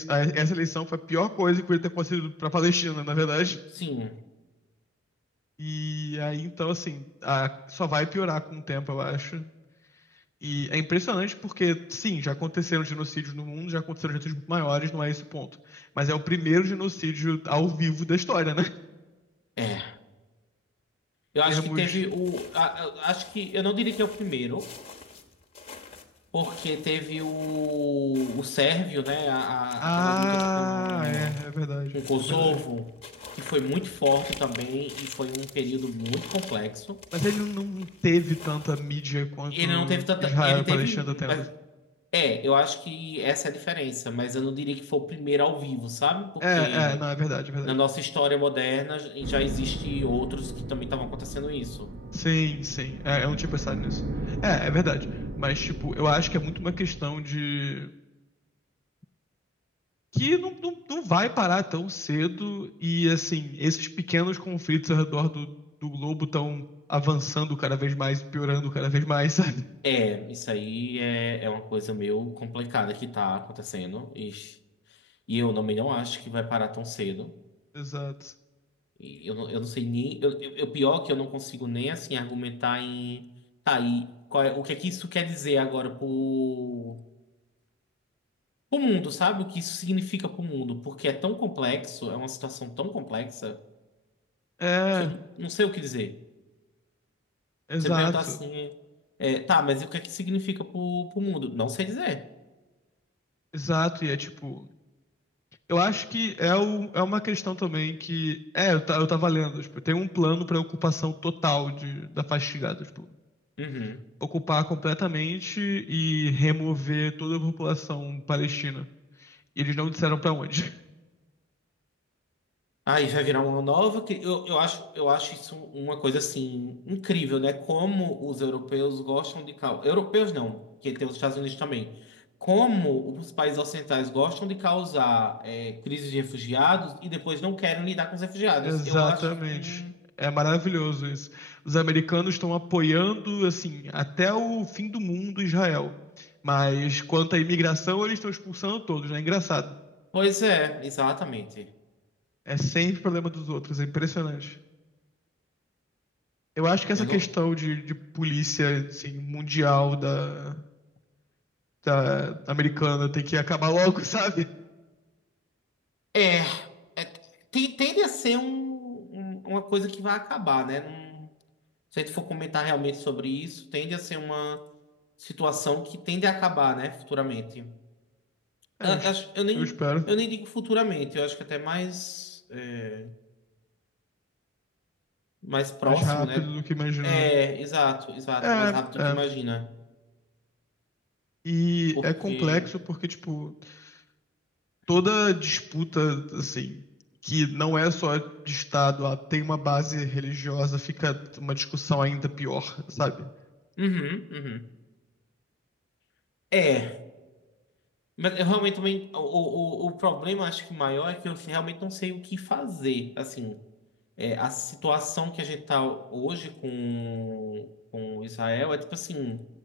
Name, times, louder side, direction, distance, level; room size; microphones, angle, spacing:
voice 1, 0.0-3.6 5.6-9.5 10.4-18.7 21.5-22.0 29.8-32.0 32.3-32.6 37.1-41.3 46.4-47.8 52.1-57.9 60.1-65.5 65.8-66.6 66.9-69.7 77.7-78.3 94.6-95.1 97.7-98.4 103.5-104.7 105.7-113.1 114.2-118.9 119.2-120.8 138.6-139.8 140.2-145.9 146.2-149.7 152.5-154.6 156.6-160.6 161.8-164.5 178.8-179.1 179.6-180.1 185.9-187.3 188.4-189.2 191.4-194.0 194.9-196.8 197.2-203.3, left 2 dB, 15° left, 0.4 m, -27 dB
voice 2, 3.8-4.1 19.6-20.0 21.3-24.7 26.3-31.4 31.9-32.9 33.3-37.0 39.5-41.5 42.1-47.0 47.6-51.9 69.8-74.5 75.3-77.3 79.0-83.2 83.7-87.0 88.7-93.6 95.0-96.1 97.8-98.7 99.2-102.2 113.6-114.0 122.9-131.9 132.4-139.3 139.5-139.9 150.1-151.7 156.9-157.2 166.1-166.7 167.0-167.1 167.5-171.3 171.9-174.6 175.2-177.7 178.8-179.7 180.1-183.1 185.4-186.5 187.0-189.7 191.9-192.7 203.8-204.7 206.5-207.0 208.2-213.6 214.2-219.5, left 4 dB, 60° left, 0.6 m, -27 dB
sound 1, 22.1-22.8 23.0-27.8 28.1-39.1, left 5 dB, 30° left, 1.1 m, -43 dB
deep under, 49.2-57.0, right 1 dB, 50° right, 0.9 m, -34 dB
15.0 x 7.9 x 6.2 m
head